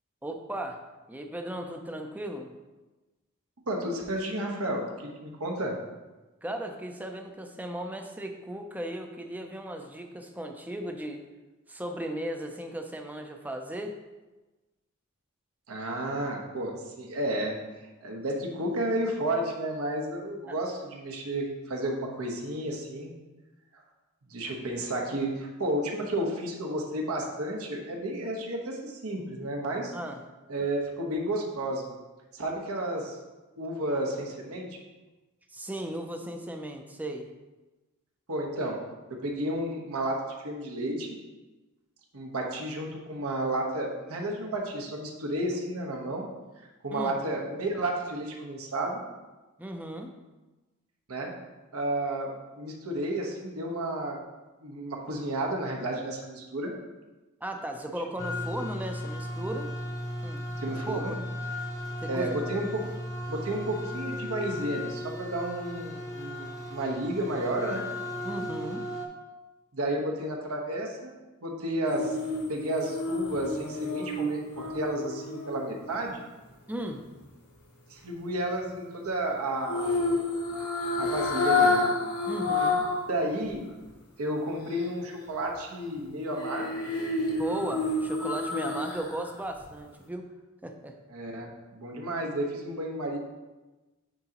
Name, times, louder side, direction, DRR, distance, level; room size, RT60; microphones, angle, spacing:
voice 1, 0.2-2.5 6.4-11.2 11.7-13.9 20.5-20.6 29.9-30.2 35.5-37.3 46.9-47.2 49.6-50.1 57.4-59.7 60.2-60.4 60.9-61.2 62.0-62.5 68.2-68.8 76.7-77.1 82.3-82.9 87.3-90.2 90.6-90.9, right 1 dB, 10° right, 4 dB, 0.4 m, -36 dB
voice 2, 3.7-5.8 15.7-17.6 18.0-23.1 24.3-29.9 30.5-31.9 32.3-33.2 33.6-34.7 38.3-38.8 39.2-41.2 42.1-46.3 46.6-49.0 51.1-51.3 51.7-54.2 54.6-56.7 60.6-61.1 62.1-62.8 63.3-67.9 69.7-71.1 71.4-72.2 72.5-76.2 77.9-80.0 81.0-81.9 83.1-83.6 84.2-86.7 91.1-93.2, right 1 dB, 80° right, 1 dB, 1.2 m, -32 dB
sound 1, 58.2-69.1, left 1 dB, 15° left, 0.7 m, -36 dB
sound 2, 71.9-76.1 79.7-83.1 83.4-83.5 86.4-89.2 89.6-89.7, left 3 dB, 90° left, 1.1 m, -29 dB
9.4 x 3.8 x 2.9 m, 1.1 s
head